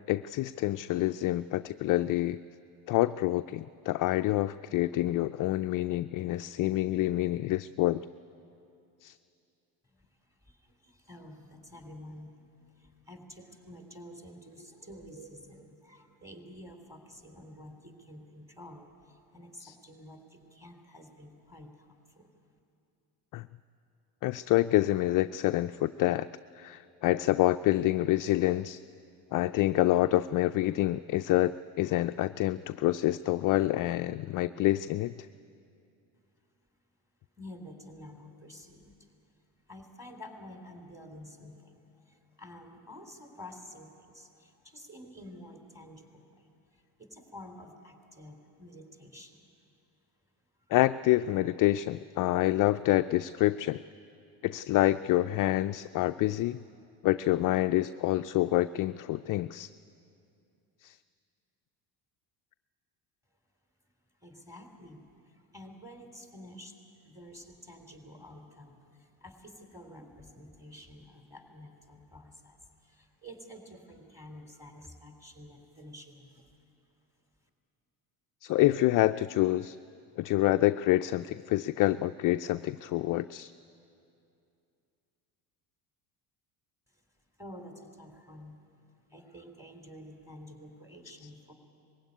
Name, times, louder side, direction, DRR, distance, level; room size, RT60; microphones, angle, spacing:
voice 1, 0.1-2.4 2.9-8.0 9.0-9.2 19.6-19.7 23.3-23.5 24.2-26.3 26.5-28.8 29.3-35.3 50.7-53.8 54.4-56.6 57.0-59.7 60.8-61.0 78.4-79.8 80.2-83.5, left 16 dB, 45° left, 11 dB, 0.4 m, -27 dB
voice 2, 9.8-22.3 37.4-39.1 39.7-49.5 64.2-66.8 67.0-76.5 86.9-87.0 87.4-88.6 89.1-91.5, left 1 dB, 5° right, 3 dB, 3.6 m, -50 dB
20.5 x 16.0 x 9.6 m, 2.6 s
supercardioid pair, 75°, 50 cm